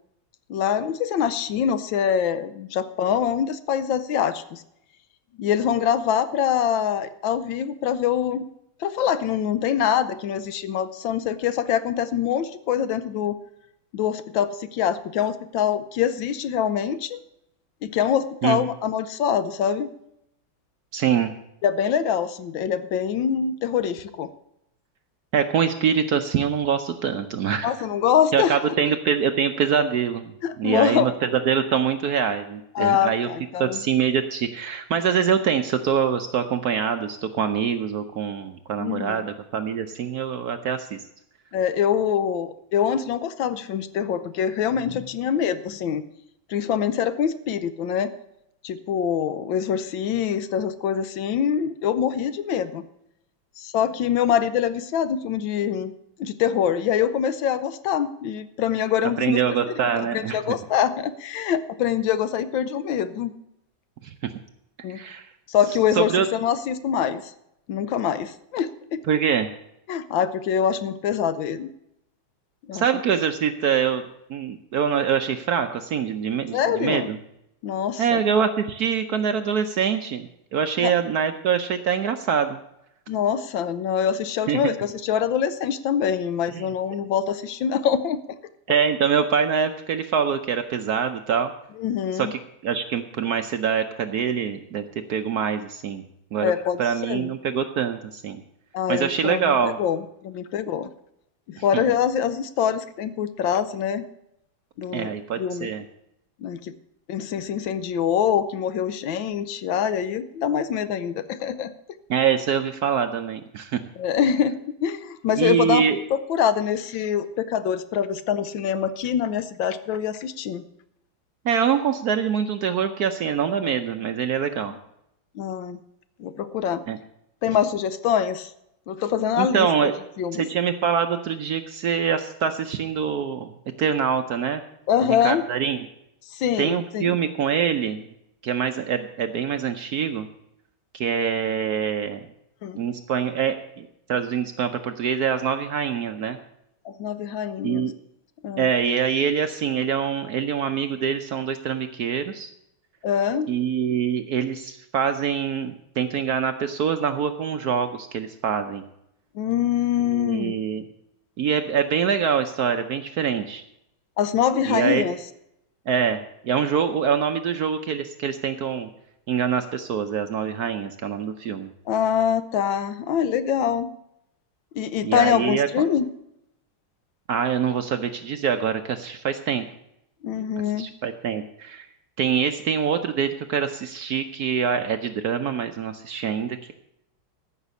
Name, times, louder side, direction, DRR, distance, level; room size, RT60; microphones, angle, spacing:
voice 1, 0.5-4.6 5.4-8.4 8.8-13.3 13.9-17.2 17.8-19.9 21.6-24.3 27.6-28.5 30.4-31.1 32.7-33.8 38.8-39.2 41.5-46.0 46.5-48.1 48.6-52.8 53.6-55.9 56.2-59.4 60.0-63.3 64.8-65.0 65.5-67.2 67.7-69.0 69.9-71.7 72.7-72.8 76.5-77.1 77.6-78.2 80.8-80.9 83.1-88.2 91.8-92.3 96.4-96.8 97.1-97.3 98.7-100.9 101.5-104.1 104.8-105.7 106.4-106.7 107.1-111.7 114.0-120.6 125.3-125.8 126.2-126.8 127.4-128.5 128.9-129.7 130.2-130.4 134.9-135.4 136.3-137.2 142.6-142.8 146.8-147.9 148.4-148.7 153.0-153.5 159.3-160.5 164.2-165.2 171.9-173.9 174.7-176.1 180.2-180.9, left 9 dB, 75° left, 13 dB, 1.4 m, -24 dB
voice 2, 20.9-21.3 25.3-27.7 28.3-30.3 30.6-33.3 33.6-41.0 59.2-60.4 64.0-64.3 64.9-65.3 65.9-66.3 69.1-69.5 72.7-74.0 74.3-77.2 78.0-80.2 80.5-82.6 84.5-84.6 86.5-86.7 88.7-91.5 92.1-96.0 96.3-96.5 96.8-98.4 98.9-99.8 101.6-101.7 104.9-105.8 112.1-113.8 115.4-116.0 121.4-124.7 126.9-127.0 129.4-129.9 130.3-133.5 133.8-134.6 135.0-135.9 136.6-138.1 138.4-140.3 140.9-142.2 142.8-146.4 147.6-147.9 148.6-152.5 153.5-158.8 160.1-160.8 161.4-163.6 164.7-165.1 165.9-168.9 169.3-171.7 175.0-175.7 177.3-179.6 180.7-181.9 182.2-186.7, right 7 dB, 65° right, 8 dB, 1.0 m, -24 dB
14.0 x 6.0 x 8.1 m, 0.80 s
omnidirectional pair, 2.2 m